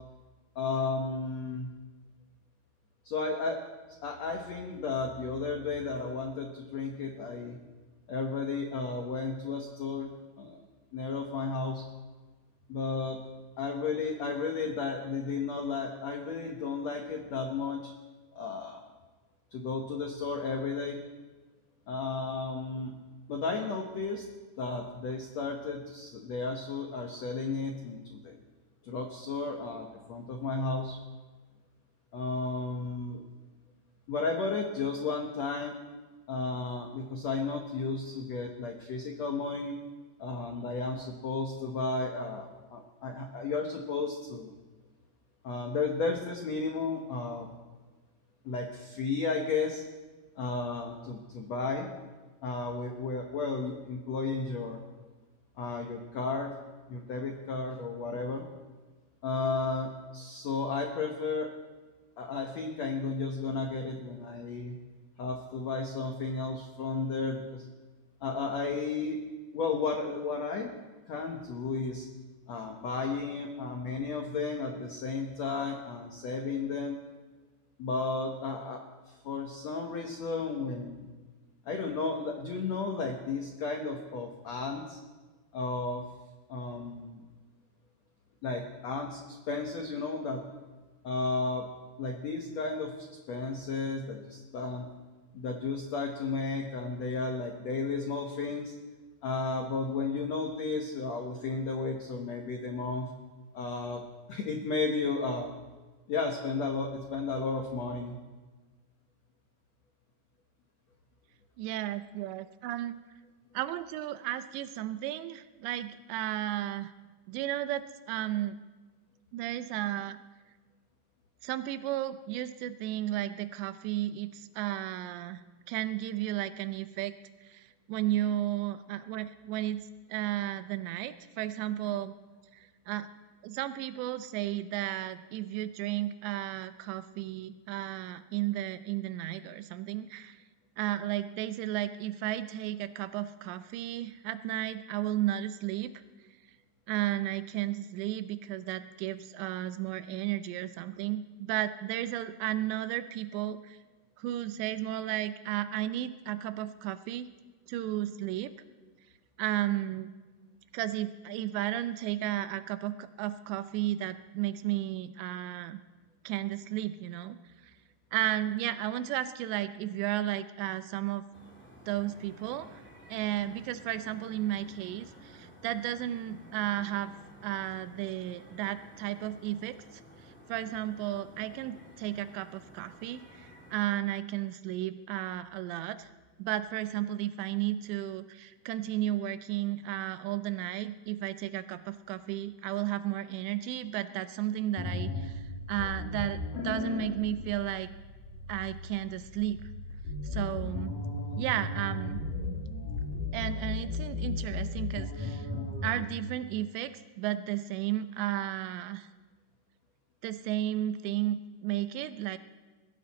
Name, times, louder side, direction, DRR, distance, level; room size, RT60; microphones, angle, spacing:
voice 1, 0.5-1.7 3.0-3.6 4.0-7.6 8.1-10.1 10.4-10.6 10.9-11.8 12.7-13.2 13.6-17.9 18.3-18.8 19.5-21.0 21.9-22.9 23.3-24.2 24.6-28.4 28.8-31.0 32.1-33.2 34.1-35.8 36.3-39.8 40.2-44.5 45.4-47.5 48.4-49.8 50.4-51.9 52.4-54.8 55.6-56.5 56.9-58.4 59.2-61.5 62.2-64.8 65.2-67.7 68.2-69.2 69.5-70.7 71.1-72.1 72.5-77.0 77.8-81.1 81.6-85.0 85.5-86.1 86.5-87.2 88.4-90.4 91.0-91.6 92.0-94.9 95.3-98.7 99.2-103.1 103.5-104.0 104.3-105.5 106.1-108.2, left 4 dB, 85° left, 3 dB, 1.5 m, -33 dB
voice 2, 111.6-113.0 113.5-116.9 117.3-118.6 119.3-120.2 121.4-125.4 125.7-127.1 127.4-129.8 130.1-132.1 132.5-133.1 133.4-140.4 140.8-145.9 146.9-153.8 154.2-157.3 157.7-158.5 159.4-160.1 160.7-165.8 166.3-167.4 168.1-171.2 171.9-172.8 173.1-177.2 177.4-179.7 180.5-186.1 186.4-195.4 195.7-197.9 198.5-199.6 200.3-201.0 201.4-202.2 203.3-205.5 205.8-209.1 210.2-212.4, right 13 dB, 90° right, 12 dB, 3.0 m, -33 dB
sound 1, 171.3-183.8, equal, 5° left, 1.5 m, -54 dB
sound 2, 194.8-206.0, left 3 dB, 50° left, 3.5 m, -35 dB
21.0 x 14.5 x 4.2 m, 1.3 s
omnidirectional pair, 4.9 m